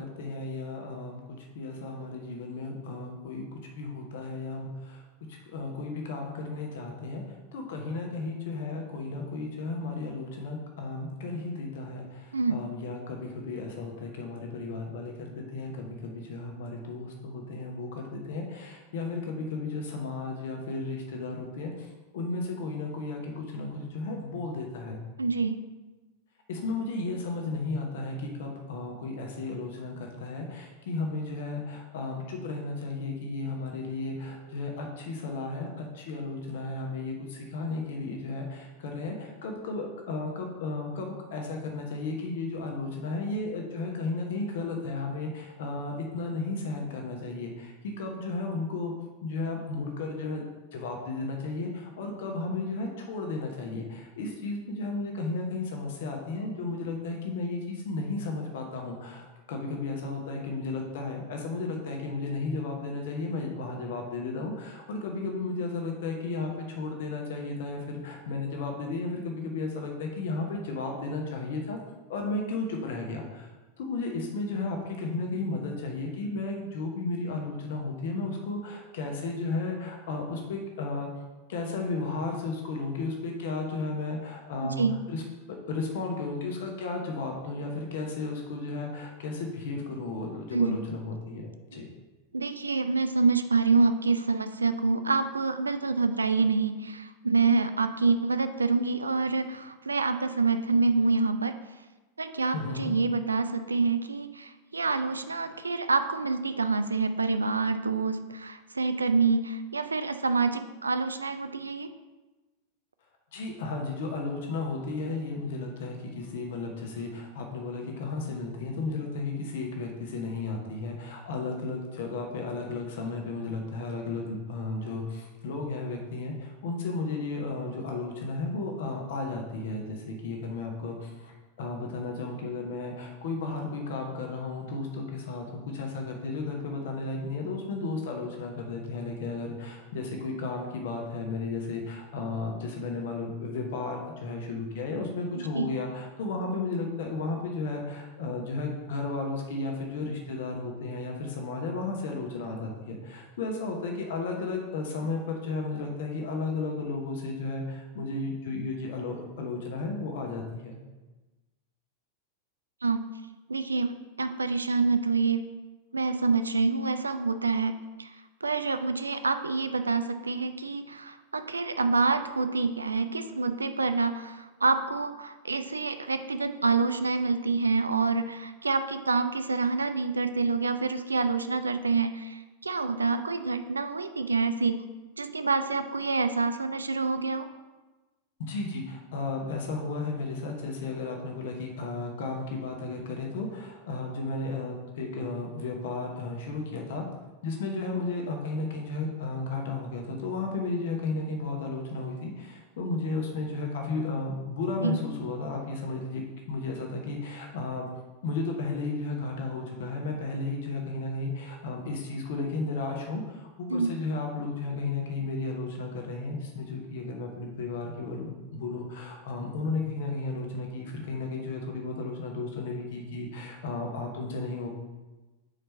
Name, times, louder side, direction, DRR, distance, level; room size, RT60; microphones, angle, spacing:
voice 1, 0.0-5.0 5.3-7.2 7.5-25.0 26.5-48.9 49.2-50.4 50.7-71.8 72.1-73.5 73.8-81.2 81.5-85.2 85.5-91.9 102.5-103.0 113.3-160.8 188.4-197.1 197.4-207.9 208.2-224.7, left 3 dB, 55° left, 2 dB, 0.9 m, -34 dB
voice 2, 25.2-25.6 84.8-84.9 90.5-90.8 91.7-91.8 92.3-101.5 102.2-111.9 145.4-145.7 162.8-163.0 163.5-165.5 165.9-168.1 168.4-184.8 185.2-187.5 204.8-205.0 213.7-213.9, right 4 dB, 80° right, 9 dB, 0.4 m, -27 dB
5.0 x 4.4 x 5.4 m, 1.1 s
figure-of-eight pair, 90°, 0 cm